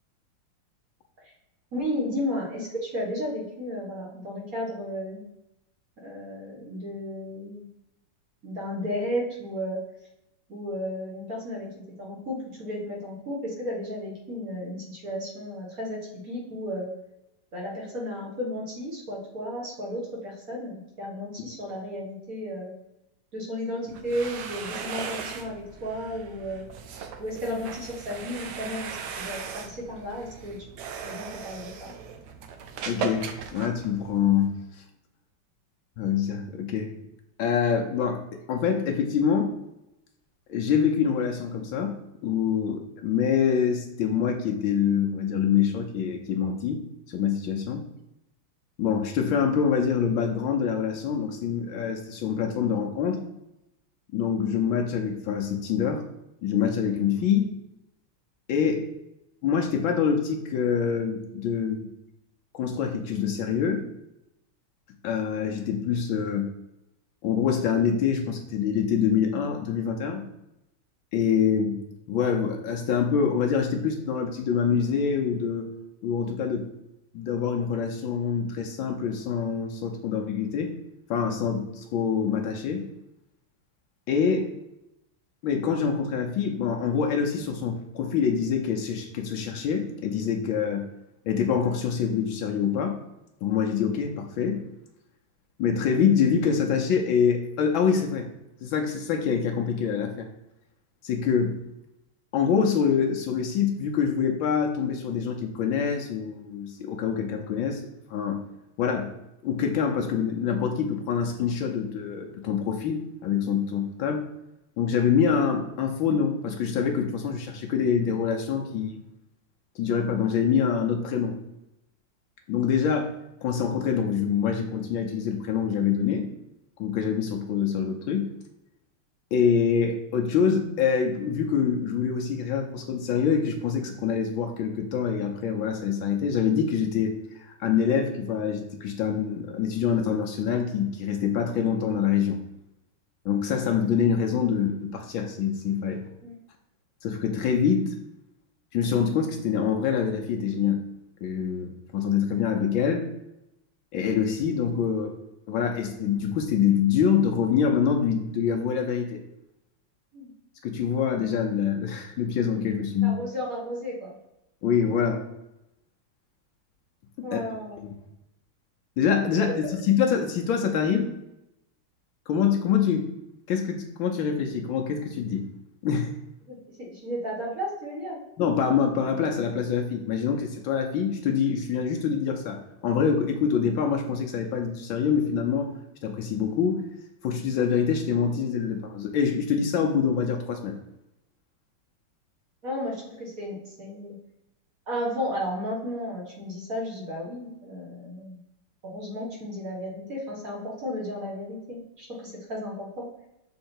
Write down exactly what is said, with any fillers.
Oui, dis-moi, est-ce que tu as déjà vécu, heu, voilà, dans le cadre, heu heu, de d'un date ou heu ou heu, une personne avec qui tu étais en couple ou tu voulais te mettre en couple, est-ce que tu as déjà vécu une, une situation, heu, très atypique où, heu, bah, la personne a un peu menti, soit toi, soit l'autre personne qui a menti sur la réalité, heu, de son identité ou, heu, de son intention avec toi ou heu, ou est-ce qu'elle a menti sur sa vie ou comment est-ce que c'est déjà passé par là? Est-ce que tu veux bien me parler de ça? Ok, là tu me prends. euh, ça, ok. Euh, bon, en fait, effectivement, j'ai vécu une relation comme ça, où... mais c'était moi qui étais le, on va dire, le méchant qui est, qui est menti sur ma situation. Bon, je te fais un peu, on va dire, le background de la relation. Donc, c'est une- euh, c'était sur une plateforme de rencontre. Donc, je match avec, enfin, c'est Tinder. Je match avec une fille. Et moi, je n'étais pas dans l'optique euh, de construire quelque chose de sérieux. Euh, j'étais plus. Euh, en gros, c'était un été, je pense que c'était l'été deux mille un, deux mille vingt et un. Et ouais, ouais, c'était un peu, on va dire, j'étais plus dans l'optique de m'amuser ou, de, ou en tout cas de, d'avoir une relation très simple sans, sans trop d'ambiguïté, enfin sans trop m'attacher. Et mais quand j'ai rencontré la fille, bon, en gros, elle aussi sur son profil, elle disait qu'elle se, qu'elle se cherchait, elle disait qu'elle n'était pas encore sûre si elle voulait du sérieux ou pas. Donc moi j'ai dit ok, parfait. Mais très vite, j'ai vu qu'elle s'attachait et... euh, Ah oui, c'est vrai. C'est ça, c'est ça qui a, qui a compliqué l'affaire. C'est que, en gros, sur le, sur le site, vu que je voulais pas tomber sur des gens qui me connaissent, ou c'est au cas où quelqu'un me connaisse, enfin, voilà. Ou quelqu'un, parce que n'importe qui peut prendre un screenshot de, de- de ton profil avec son, ton portable. Donc j'avais mis un, un faux nom, parce que je savais que de toute façon, je cherchais que des, des relations qui qui duraient pas. Donc j'avais mis un autre prénom. Donc déjà, quand on s'est rencontrés, donc je- moi j'ai continué à utiliser le prénom que j'avais donné, que j'avais mis sur le, sur le truc. Et autre chose, euh, vu que je voulais aussi rien construire de sérieux et que je pensais que- qu'on allait se voir quelques temps et après voilà, ça allait s'arrêter, j'avais dit que j'étais un élève, qui, enfin, j'étais- que j'étais un, un étudiant international qui, qui restait pas très longtemps dans la région. Donc ça, ça me donnait une raison de, de partir s'il s'il fallait. Sauf que très vite, je me suis rendu compte que c'était en vrai la, la fille était géniale, que je m'entendais très bien avec elle et elle aussi. Donc euh, voilà, et c'était- du coup c'était dur de revenir maintenant de lui, de lui avouer la vérité. Est-ce que tu vois déjà le, le piège dans lequel je me suis mis? L'arroseur d'arroser, quoi. Oui, voilà. Euh, Waouh! déjà, déjà Et si, si toi, ça- si toi ça t'arrive, comment tu, comment tu, qu'est-ce que tu- comment tu réfléchis? Comment, qu'est-ce que tu te dis? c'est- j'étais à ta place, tu veux dire? Non, pas à moi, pas à ma place, à la place de la fille. Imaginons que c'est toi la fille, je te dis, je viens juste de dire ça. En vrai, écoute, au départ, moi je pensais que ça allait pas être sérieux, mais finalement, je t'apprécie beaucoup. Faut que je te dise la vérité, je t'ai menti dès le départ. Et je, je te dis ça au bout d'on va dire trois semaines. Non, moi je trouve que c'est, c'est... Avant, alors maintenant, euh, tu me dis ça, je dis bah oui, euh, heureusement que tu me dis la vérité. Enfin, c'est important de dire la vérité. Je trouve que c'est très important.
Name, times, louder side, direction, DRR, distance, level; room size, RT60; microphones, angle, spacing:
voice 1, 1.7-5.2 6.0-7.7 8.4-9.8 10.5-11.7 12.0-16.9 17.5-22.7 23.3-26.6 27.2-30.6 31.0-31.9 146.2-146.3 160.1-160.3 163.0-164.1 167.2-167.9 176.4-178.2 192.6-194.1 194.9-198.4 198.8-203.1, equal, 45° right, -3 dB, 1.7 m, -33 dB
sound 1, 23.9-34.5, right 6 dB, 70° right, 1.0 m, -38 dB
voice 2, 32.9-34.5 36.0-36.9 37.4-39.5 40.5-41.9 42.2-46.8 47.1-47.8 48.8-53.2 54.1-56.0 56.4-57.5 58.5-58.8 59.4-61.9 62.5-63.8 65.0-66.5 67.2-70.2 71.1-71.8 72.1-75.7 76.0-76.7 77.1-80.7 81.1-82.8 84.1-84.5 85.4-90.8 91.2-93.0 93.4-94.6 95.6-98.3 98.6-100.3 101.0-101.6 102.3-108.4 108.8-109.1 109.4-114.3 114.8-119.0 119.8-121.4 122.5-123.1 123.4-126.3 126.8-128.3 129.3-137.1 137.4-142.4 143.2-146.0 147.0-147.9 148.7-150.8 151.2-153.1 153.9-155.1 155.5-159.2 160.6-163.2 164.6-165.2 167.2-167.4 169.0-171.1 172.3-173.1 173.5-175.4 175.8-176.1 178.4-185.7 186.0-186.8 187.2-190.8, left 7 dB, 70° left, 3 dB, 1.4 m, -25 dB
6.7 x 3.8 x 4.3 m, 0.88 s
omnidirectional pair, 2.4 m